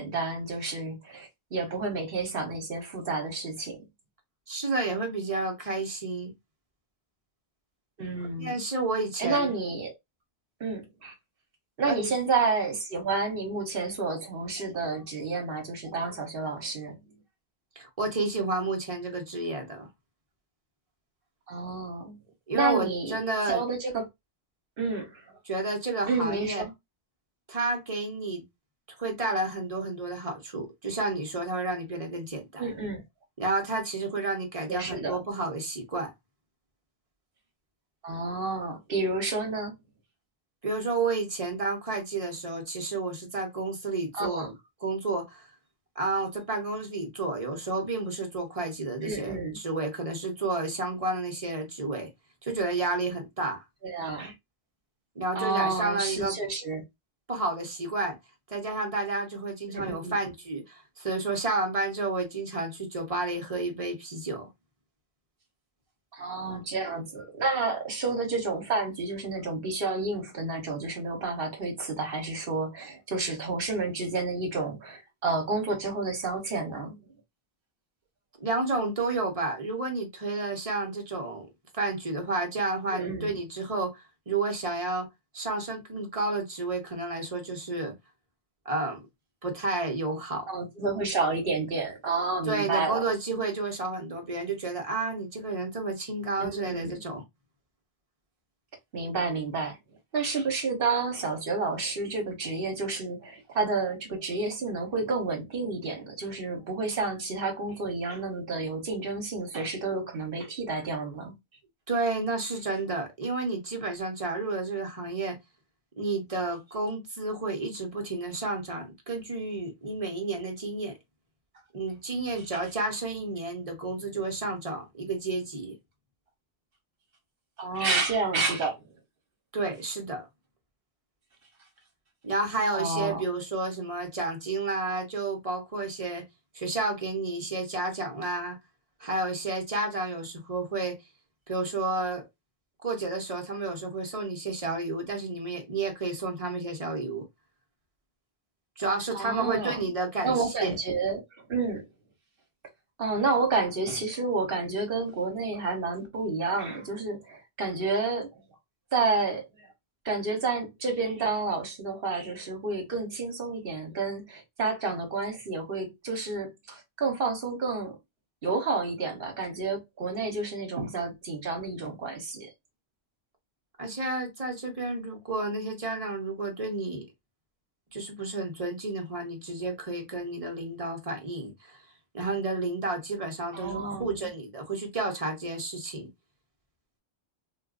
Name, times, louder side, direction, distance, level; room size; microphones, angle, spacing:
voice 1, 0.0-3.8 8.0-8.6 9.2-9.9 10.6-11.1 11.8-17.0 21.5-22.2 22.5-23.2 23.5-24.1 24.8-25.2 26.1-26.6 32.6-33.0 34.7-35.2 38.0-39.8 44.2-44.5 49.0-49.6 53.8-54.3 55.3-56.8 59.7-60.2 66.1-77.0 82.9-83.3 90.5-93.1 96.4-97.0 98.9-99.8 100.1-111.3 122.5-122.6 127.6-128.8 132.7-133.2 149.1-149.8 150.2-151.2 151.5-151.8 153.0-158.3 158.9-159.7 160.0-168.0 168.4-172.5 183.5-184.3, right 3 dB, 65° right, 1.2 m, -30 dB
voice 2, 4.5-6.3 8.4-9.5 11.9-12.2 17.8-19.9 22.5-23.6 25.5-26.7 27.5-28.4 29.0-32.7 33.4-36.1 40.6-44.5 44.8-45.5 46.0-52.1 52.4-53.6 55.1-56.4 57.3-58.2 58.5-64.5 78.4-81.5 81.7-85.1 85.3-87.9 88.6-89.0 89.4-90.5 92.5-97.2 111.9-115.4 116.0-120.9 121.7-125.7 129.5-130.3 132.2-136.2 136.5-138.6 139.0-140.9 141.5-142.2 142.8-147.2 148.8-150.7 173.8-177.1 177.9-181.8 182.1-186.1, right 3 dB, 35° right, 1.1 m, -31 dB
3.7 x 2.5 x 2.4 m
omnidirectional pair, 1.0 m